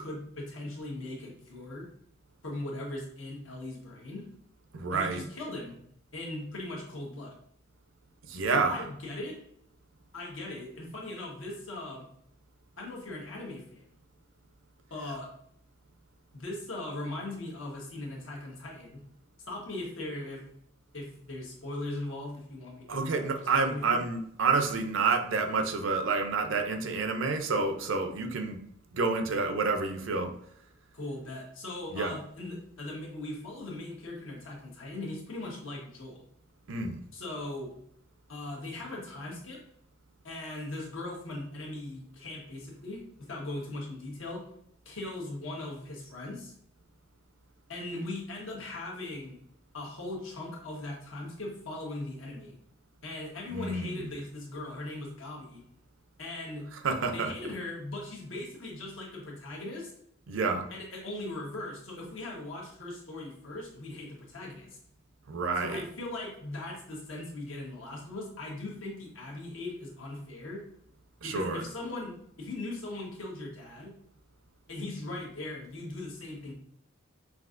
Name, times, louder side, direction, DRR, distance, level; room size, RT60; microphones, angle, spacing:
voice 1, 0.0-1.9 2.4-4.2 4.9-5.7 6.1-7.3 8.5-9.4 10.1-12.1 12.8-13.9 14.9-15.3 16.3-19.0 19.5-20.4 20.9-24.0 30.9-36.2 37.1-37.7 38.3-39.6 40.2-44.4 44.8-46.5 47.7-49.4 49.7-52.6 53.0-55.6 56.2-56.7 57.1-59.9 60.7-64.7 65.6-70.6 71.2-73.9 74.7-76.5, left 2 dB, 80° left, -2 dB, 1.3 m, -39 dB
voice 2, 4.7-5.2 8.3-8.8 22.9-28.6 28.9-30.3 31.9-32.1 36.7-37.0 53.5-54.0 56.8-57.3 60.3-60.7 65.3-65.8 71.2-71.6, right 4 dB, 75° right, 7 dB, 0.5 m, -29 dB
5.7 x 2.7 x 2.5 m, 0.73 s
head